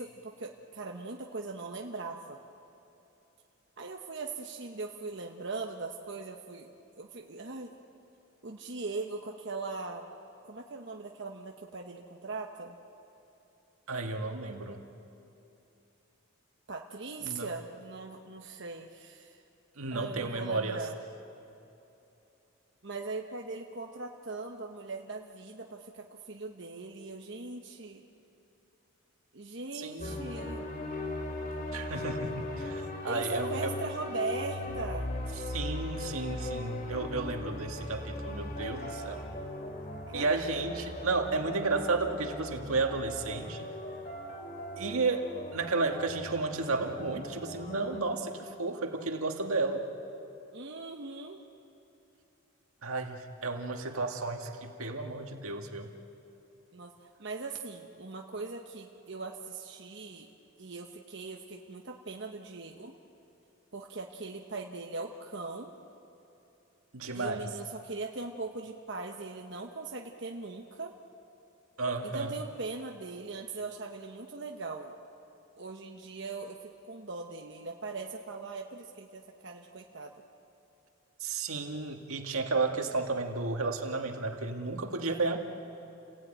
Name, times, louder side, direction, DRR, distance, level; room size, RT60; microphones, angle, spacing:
voice 1, 0.0-2.4 3.8-6.7 7.0-7.7 8.4-10.1 10.4-12.8 16.7-19.4 19.9-21.0 22.8-28.0 29.3-30.7 33.0-35.1 40.1-40.3 50.5-51.4 56.7-60.3 60.6-62.9 63.7-65.7 67.1-71.0 72.0-75.0 75.6-80.1, right 3 dB, 55° right, 2 dB, 1.1 m, -40 dB
voice 2, 13.9-14.8 17.2-17.5 19.8-20.9 29.7-30.2 31.7-33.7 35.5-39.2 40.1-43.7 44.8-49.9 52.8-55.9 66.9-67.5 71.8-72.4 81.2-85.4, right 3 dB, 80° right, 4 dB, 1.9 m, -32 dB
sound 1, 30.0-48.0, left 1 dB, 40° left, 2.7 m, -39 dB
30.0 x 17.0 x 9.1 m, 2.9 s
head